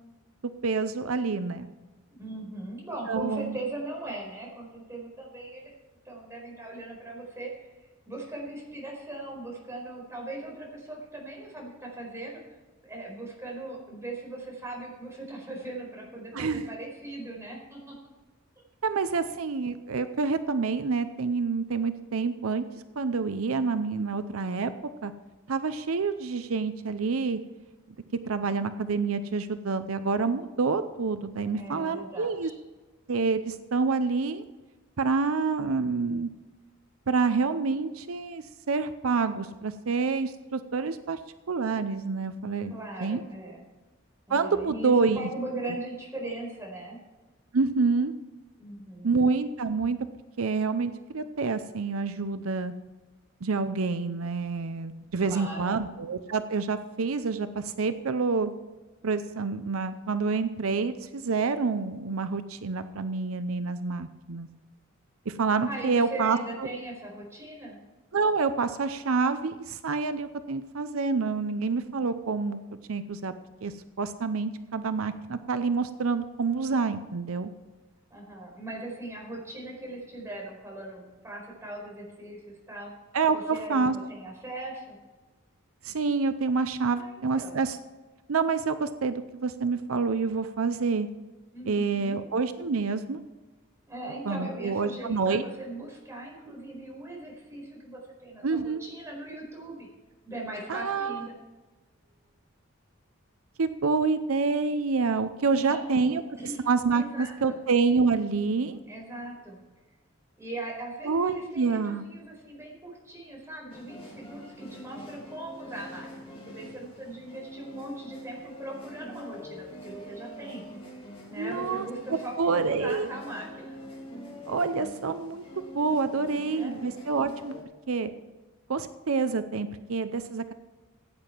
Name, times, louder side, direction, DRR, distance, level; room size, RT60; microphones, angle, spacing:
voice 1, 0.6-1.7 3.1-3.6 16.3-16.7 18.8-22.6 23.0-24.7 25.0-25.1 25.5-27.4 28.3-32.5 33.1-34.4 35.0-36.3 37.1-41.2 41.5-42.7 43.0-43.2 44.3-45.2 47.5-48.1 49.0-50.0 50.4-52.7 53.4-58.5 59.0-64.5 65.3-66.7 68.1-72.6 72.9-73.3 73.6-77.5 83.1-83.9 85.8-87.8 88.3-91.1 91.7-93.2 94.3-95.4 98.4-98.8 100.7-101.3 103.6-106.2 106.7-108.8 111.0-112.0 121.4-121.9 122.4-123.1 124.5-125.4 125.7-127.5 127.9-128.1 128.7-130.5, right 4 dB, 80° right, 11 dB, 0.6 m, -27 dB
voice 2, 2.2-5.7 6.0-7.8 8.0-12.4 12.8-17.9 31.5-32.5 42.7-43.6 44.3-47.0 48.6-49.1 55.2-55.8 65.6-67.8 78.1-82.9 83.3-85.0 86.9-87.6 91.5-92.2 93.9-99.9 100.2-101.3 105.5-105.8 106.1-106.6 106.9-107.5 108.9-109.6 110.4-120.6 121.3-123.8 126.3-126.7, right 2 dB, 15° right, -2 dB, 4.7 m, -39 dB
sound 1, 113.7-127.6, left 1 dB, 25° left, 2.6 m, -44 dB
15.5 x 9.1 x 4.5 m, 1.2 s
head